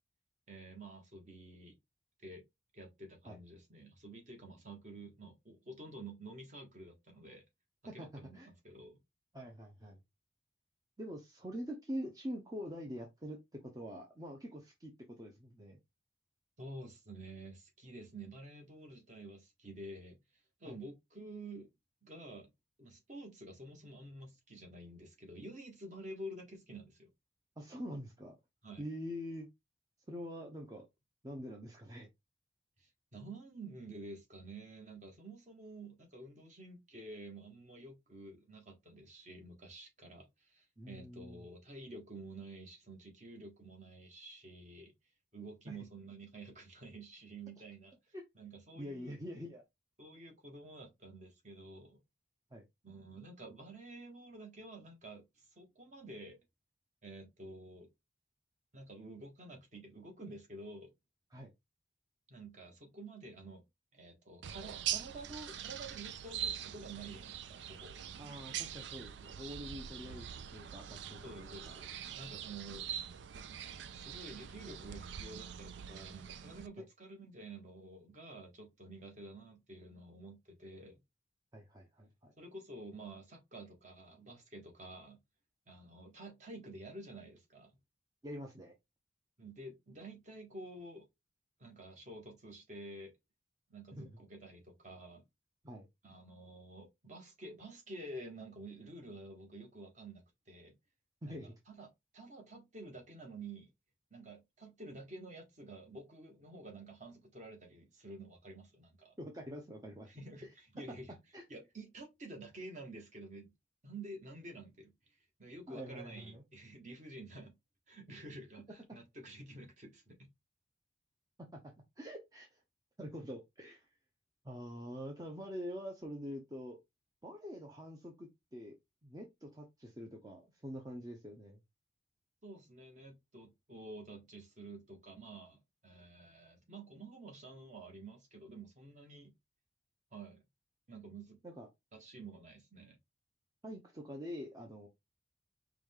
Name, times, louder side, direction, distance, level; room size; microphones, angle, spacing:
voice 1, 0.5-1.7 2.2-2.4 2.7-7.4 7.9-8.4 8.6-9.0 16.6-20.2 20.6-21.7 22.0-22.5 22.8-27.1 28.6-28.8 32.8-44.9 45.3-47.9 48.3-49.2 50.0-52.0 52.8-56.4 57.0-57.9 58.7-60.9 62.3-63.6 63.9-68.0 71.2-72.9 73.9-81.0 82.4-85.2 85.7-87.8 89.4-91.0 91.6-93.1 93.7-95.2 96.0-100.8 101.3-101.4 101.7-101.9 102.1-103.7 104.1-109.1 110.1-110.5 110.7-111.1 111.5-113.5 113.8-117.5 117.9-120.2 132.4-139.3 140.1-140.4 140.9-141.4 141.9-143.0, right 2 dB, 40° right, 1.2 m, -50 dB
voice 2, 7.9-8.5 9.3-10.0 11.0-15.8 20.6-20.8 27.6-28.4 28.8-29.5 30.1-30.9 31.2-32.1 40.8-41.4 45.7-45.8 48.1-48.2 48.8-49.6 52.5-52.7 61.3-61.5 68.2-71.8 76.8-76.9 81.5-82.3 88.2-88.8 93.9-94.2 95.6-95.9 101.2-101.5 109.2-110.1 110.4-110.5 111.3-111.4 115.7-116.4 121.5-122.6 123.0-123.9 124.4-126.8 127.2-131.6 141.4-141.7 143.6-144.9, equal, 20° right, 0.6 m, -45 dB
sound 1, 64.4-76.7, right 9 dB, 70° right, 0.4 m, -43 dB
4.8 x 2.3 x 3.6 m
head